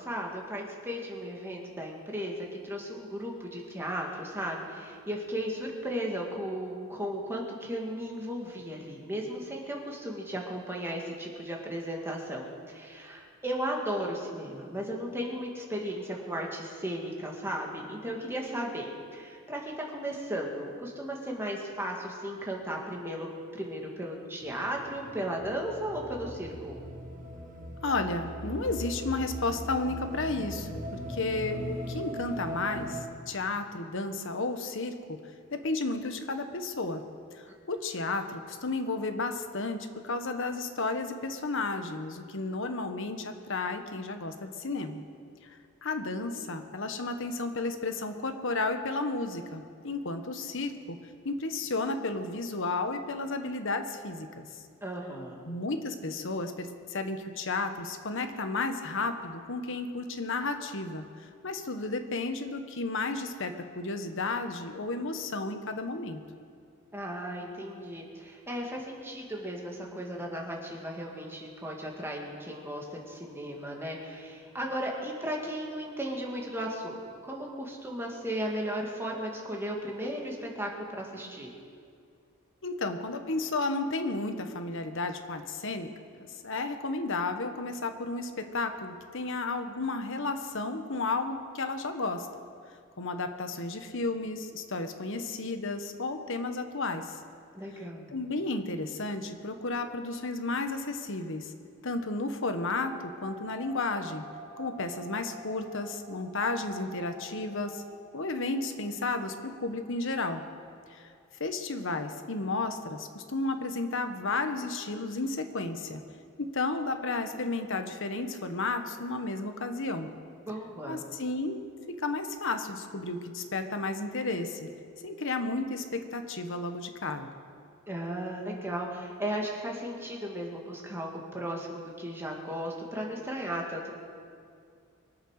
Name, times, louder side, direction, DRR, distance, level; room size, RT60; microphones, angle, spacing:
voice 1, 0.0-26.8 54.8-55.4 66.9-81.5 97.5-98.1 120.5-121.0 127.9-133.9, equal, 10° right, -1 dB, 2.2 m, -35 dB
confused voices, 24.4-33.0, equal, 40° right, 1.6 m, -39 dB
voice 2, 27.8-30.8 31.1-33.0 33.3-35.2 35.5-37.0 37.3-45.0 45.8-51.0 51.2-54.5 55.5-61.1 61.4-66.2 82.6-85.9 86.2-92.3 93.0-97.2 98.1-101.5 101.8-104.2 104.6-107.8 108.1-110.4 110.9-111.1 111.4-116.0 116.4-120.1 120.9-124.7 125.0-127.3, left 3 dB, 65° left, 7 dB, 1.2 m, -33 dB
sound 1, 102.8-111.2 111.5-111.6 111.8-111.9, right 2 dB, 15° left, 3.5 m, -48 dB
23.5 x 8.6 x 6.6 m, 2.3 s
head